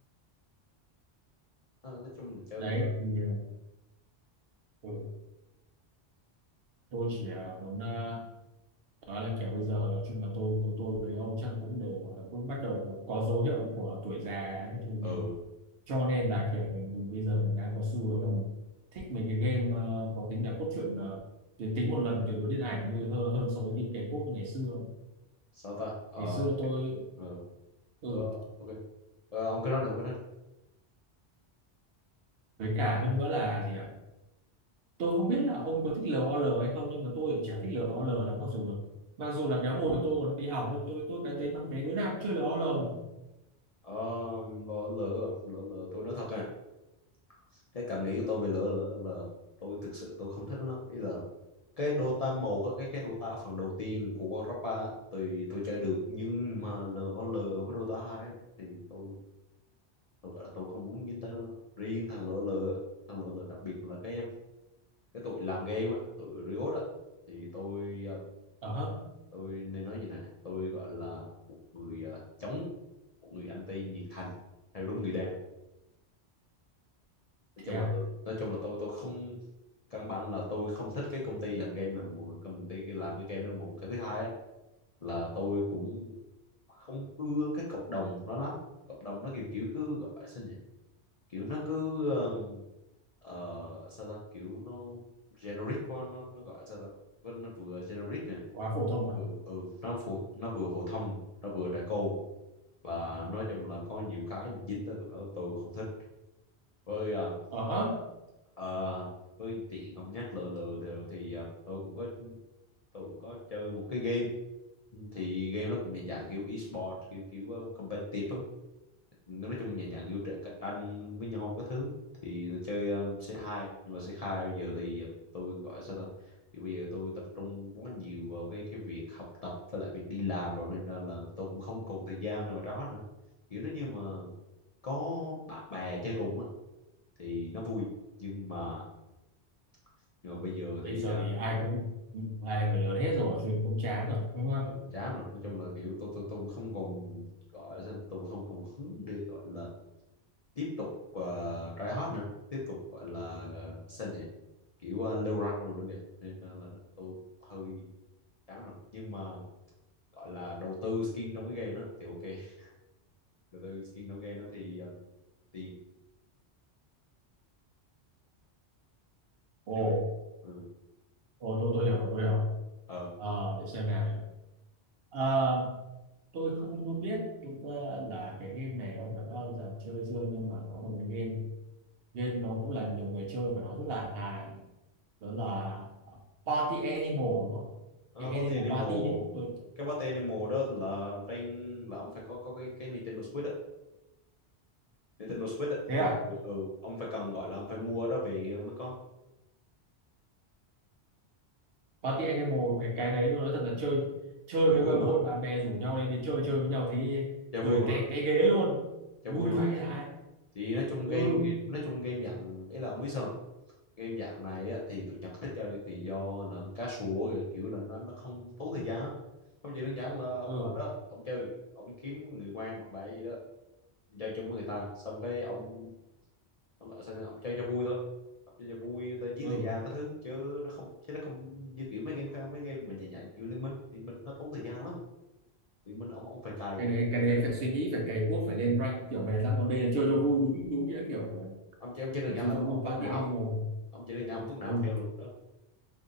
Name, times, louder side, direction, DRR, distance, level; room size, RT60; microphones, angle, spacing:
voice 1, 1.8-2.9 15.0-15.3 25.5-26.4 27.2-27.4 28.1-28.8 29.3-30.2 43.8-46.5 47.5-49.3 49.6-51.2 51.8-59.2 60.2-62.7 63.1-64.3 65.2-66.8 67.3-68.2 69.3-71.3 71.7-72.6 73.2-74.3 74.7-75.3 77.6-79.4 79.9-84.3 85.0-86.1 86.7-88.6 89.0-90.5 91.3-92.6 93.2-95.0 95.4-96.9 97.2-98.4 99.2-102.2 102.8-105.8 106.9-107.4 108.6-109.1 109.4-112.4 112.9-114.3 114.9-118.4 119.3-121.9 122.2-126.1 126.5-133.0 133.5-134.3 134.8-136.5 137.2-137.9 138.2-138.8 140.2-141.2 144.5-147.2 147.5-149.7 150.6-150.9 151.1-154.3 154.8-157.9 158.5-159.4 160.2-162.7 163.5-165.0 165.5-165.7 169.7-169.9 170.4-170.6 172.9-173.1 188.1-189.3 189.8-193.5 195.2-198.9 204.8-205.1 207.5-208.0 209.2-209.6 210.5-213.3 214.0-215.3 215.5-219.1 219.6-223.4 224.1-225.9 226.8-228.0 228.6-234.9 235.9-236.9 241.8-243.2 243.9-245.4, left 2 dB, 45° left, -5 dB, 0.5 m, -37 dB
voice 2, 2.6-3.4 4.8-5.1 6.9-8.2 9.1-15.3 15.9-18.5 18.9-21.2 21.6-24.9 26.2-27.0 28.0-28.3 32.6-33.9 35.0-38.8 39.2-43.0 68.6-69.0 77.6-77.9 98.5-99.2 107.5-108.0 140.8-144.7 169.7-170.1 171.4-172.5 173.2-174.2 175.1-175.7 176.3-181.4 182.1-184.6 185.2-185.9 186.5-187.7 188.2-189.5 195.9-196.2 202.0-204.1 204.5-207.3 207.6-208.8 209.3-210.2 211.1-211.5 220.5-220.7 229.4-229.7 236.8-241.5 242.3-243.6 244.6-245.0, equal, 65° right, 1 dB, 0.8 m, -31 dB
2.6 x 2.5 x 3.7 m, 0.98 s
omnidirectional pair, 1.2 m